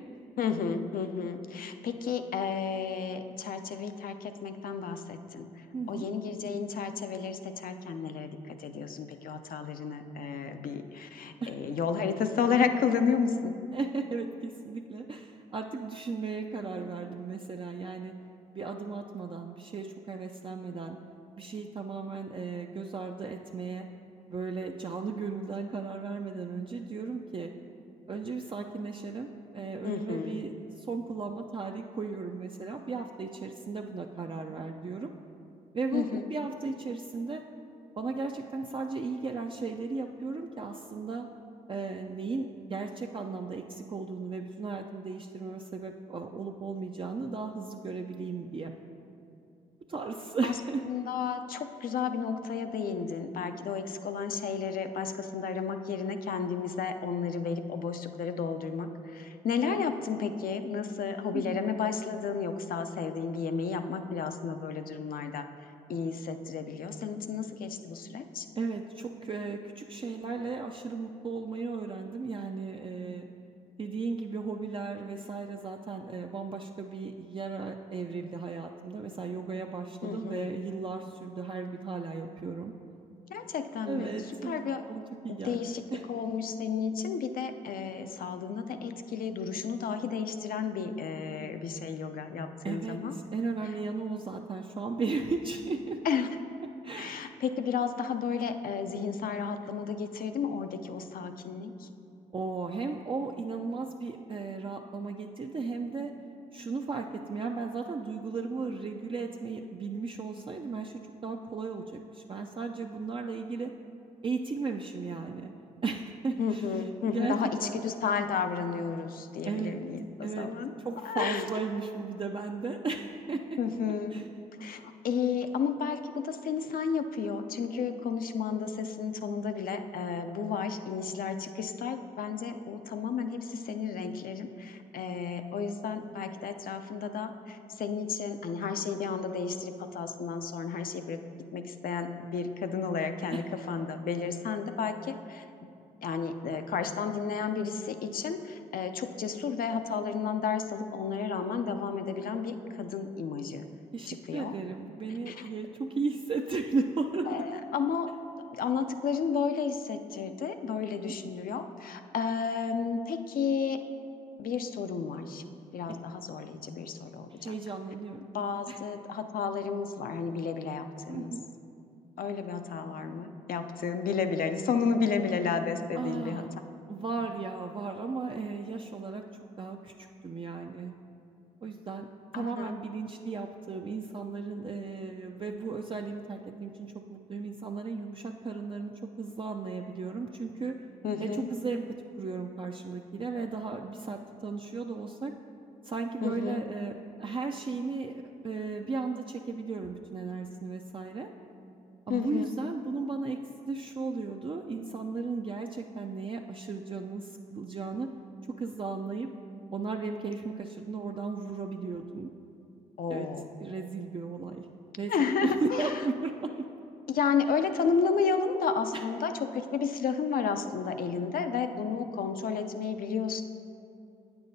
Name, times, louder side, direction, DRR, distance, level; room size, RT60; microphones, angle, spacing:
voice 1, 0.4-5.5 5.9-13.6 29.8-30.4 35.9-36.3 50.4-50.5 50.8-65.4 65.9-68.5 80.0-80.5 83.3-84.2 84.5-84.8 85.3-85.8 86.1-93.1 96.0-96.3 96.9-101.9 116.4-120.0 120.4-120.7 121.0-121.5 123.6-124.2 124.6-141.2 141.5-145.4 146.0-153.6 154.1-154.5 155.3-155.5 157.3-158.1 158.5-163.8 164.4-165.4 165.7-167.5 168.3-171.3 172.2-176.4 182.3-182.8 191.0-191.5 196.2-196.6 202.1-202.5 213.0-213.5 215.1-215.9 217.1-223.4, left 6 dB, 65° left, 8 dB, 0.5 m, -32 dB
voice 2, 5.7-6.1 11.4-11.8 13.7-18.1 18.5-21.0 21.4-23.9 24.3-27.5 28.1-35.1 35.7-37.4 38.0-41.3 41.7-48.7 49.9-50.8 61.3-61.6 68.6-73.3 73.8-82.7 83.9-86.0 92.6-96.0 96.8-97.3 102.3-106.1 106.5-113.7 114.2-115.5 115.8-117.8 119.4-119.8 120.2-120.5 120.8-123.6 124.1-124.2 143.3-143.4 153.9-157.4 161.2-161.3 165.9-166.0 167.3-168.4 168.7-168.8 171.1-171.5 175.9-176.5 176.9-179.2 179.6-180.9 181.6-182.1 182.3-190.8 191.2-195.3 195.8-201.3 202.1-208.1 208.6-209.3 209.7-212.3 213.1-213.3 213.6-214.7 215.0-215.1 215.4-216.7 218.9-219.0, right 4 dB, 35° right, 3 dB, 0.4 m, -35 dB
8.7 x 6.8 x 2.7 m, 2.5 s
supercardioid pair, 45°, 16 cm